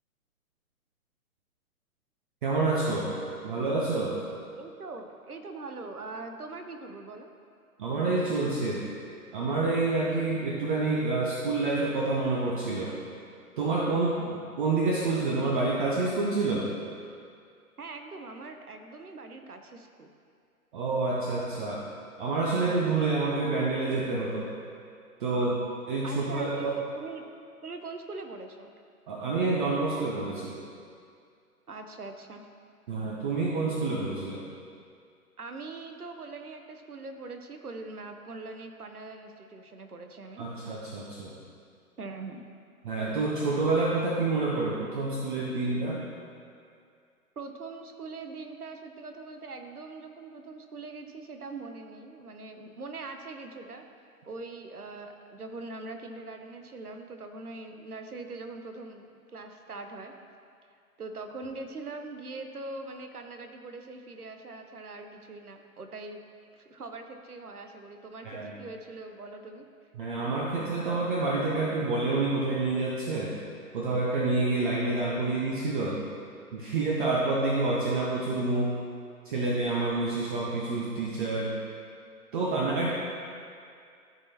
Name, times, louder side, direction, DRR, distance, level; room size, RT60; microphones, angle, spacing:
voice 1, 2.4-3.2 3.4-4.2 7.8-8.9 9.3-13.0 13.6-16.7 20.7-21.8 22.2-24.5 25.2-25.5 25.9-26.8 29.1-30.6 32.9-34.4 40.4-41.3 42.8-46.0 68.2-68.5 70.0-73.4 73.7-76.0 76.5-78.8 79.2-81.6 82.3-82.9, right 3 dB, 35° right, -3 dB, 0.8 m, -28 dB
voice 2, 4.6-7.3 17.8-20.1 25.3-25.6 26.0-27.3 27.6-28.7 31.7-32.5 35.4-40.5 42.0-42.4 47.4-53.8 54.3-60.1 61.0-66.2 66.6-69.7, right 3 dB, 85° right, 5 dB, 0.9 m, -42 dB
13.5 x 4.9 x 2.9 m, 2.3 s
figure-of-eight pair, 120°, 44 cm